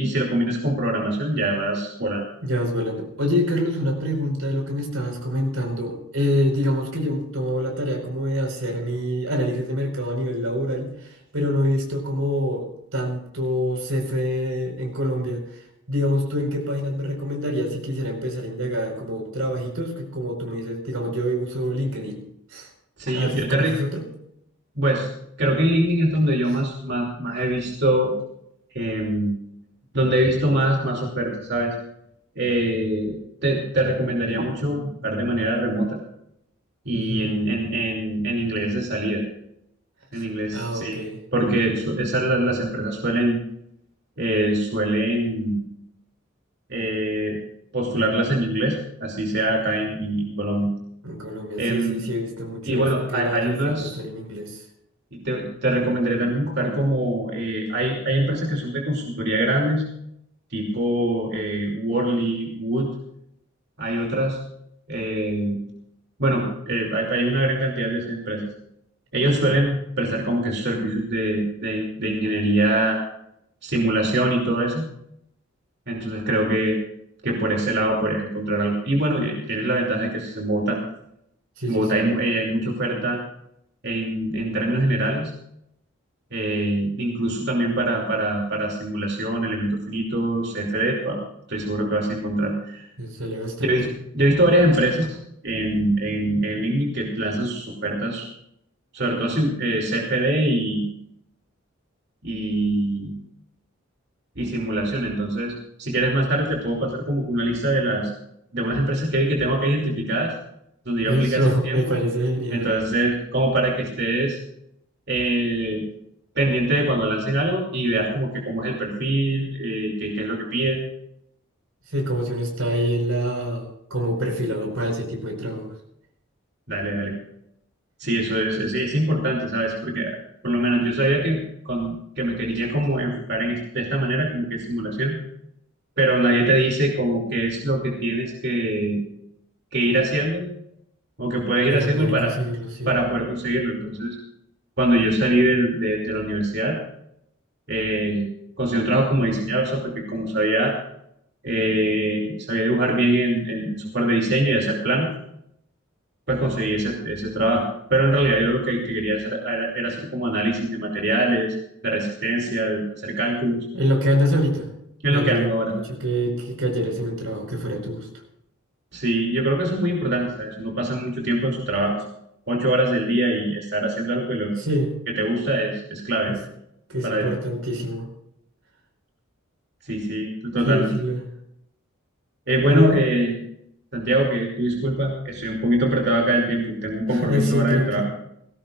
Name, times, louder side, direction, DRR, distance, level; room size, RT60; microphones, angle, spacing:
voice 1, 0.0-2.2 23.0-23.7 24.7-25.1 25.4-28.1 28.7-29.3 29.9-31.7 32.4-36.0 36.8-39.2 40.1-40.9 41.3-43.4 44.2-45.6 46.7-47.4 47.7-50.7 51.6-52.0 52.7-53.9 55.1-59.9 60.5-62.9 63.8-64.4 64.9-65.6 66.2-68.5 69.1-73.0 73.6-74.8 75.9-76.8 77.2-80.8 81.7-83.2 83.8-85.3 86.3-91.2 91.5-92.9 93.6-93.9 94.1-95.2 95.4-98.3 98.9-100.9 102.2-103.2 104.4-105.5 105.8-108.1 108.5-110.3 110.9-112.0 112.5-114.4 115.1-115.8 116.3-120.8 126.7-127.1 128.0-130.2 130.4-135.2 136.0-139.0 139.7-140.5 141.2-142.3 142.8-144.2 144.8-146.8 147.7-148.3 148.6-150.7 151.4-155.1 156.3-157.6 157.9-161.5 161.8-163.6 165.0-165.7 168.9-172.0 172.5-174.5 175.1-176.3 177.0-177.3 179.8-180.9 182.5-183.3 183.9-188.0, right 1 dB, 55° right, -2 dB, 2.8 m, -23 dB
voice 2, 2.4-15.4 15.9-22.2 22.5-22.7 23.1-24.0 36.9-37.4 40.1-40.2 40.5-41.2 51.0-54.6 81.6-82.0 93.0-93.8 111.1-112.7 121.9-125.7 141.7-142.9 163.7-164.7 165.1-168.1 174.6-174.9 176.3-176.4 176.9-178.1 180.6-181.2 182.7-183.0 187.1-188.0, equal, 85° right, 3 dB, 4.9 m, -25 dB
20.0 x 17.0 x 2.5 m, 0.74 s
head